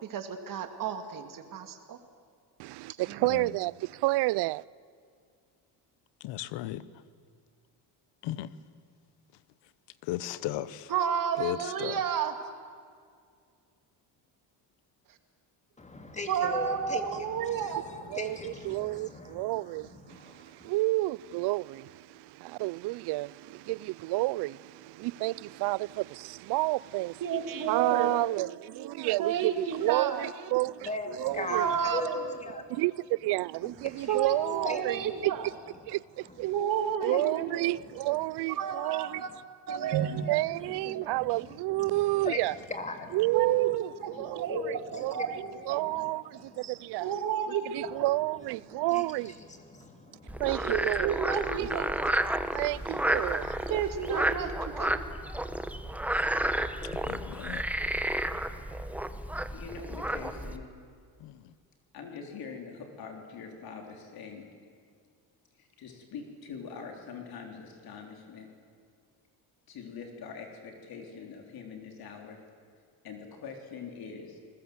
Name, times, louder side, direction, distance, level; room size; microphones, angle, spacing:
voice 1, 0.0-2.0 2.9-3.2 10.9-12.3 16.3-17.8 27.2-28.2 29.2-30.3 31.5-32.5 32.9-33.0 34.1-35.5 36.4-37.7 38.5-39.3 39.7-40.4 43.3-43.7 44.0-45.8 46.6-48.1 50.5-52.1 53.7-55.0, right 8 dB, 50° right, 2.4 m, -32 dB
voice 2, 2.6-4.6 18.1-27.2 27.7-31.7 32.7-35.3 35.9-36.5 37.0-39.2 39.7-42.5 43.1-43.9 44.2-45.2 45.7-47.1 47.7-49.3 50.4-51.2 51.6-51.8 52.5-53.7, right 20 dB, 65° right, 0.5 m, -30 dB
voice 3, 6.2-6.8 8.2-8.5 10.0-10.9 11.4-12.0 56.9-57.6 61.2-61.5, left 15 dB, 80° left, 1.1 m, -35 dB
voice 4, 15.8-17.8 18.1-20.7 30.8-32.6 34.0-34.2 34.6-35.1 37.1-37.2 40.2-40.3 40.6-42.0 42.2-42.4 42.7-43.3 44.5-45.2 46.0-46.1 46.4-46.7 48.8-49.1 49.5-50.4, left 3 dB, 15° left, 2.5 m, -39 dB
Frog, 50.3-60.6, right 1 dB, 5° right, 1.0 m, -31 dB
voice 5, 59.5-60.7 61.9-64.5 65.6-68.5 69.7-72.4 73.0-74.4, left 5 dB, 55° left, 3.7 m, -44 dB
28.5 x 20.5 x 8.0 m
cardioid pair, 135°, 42 cm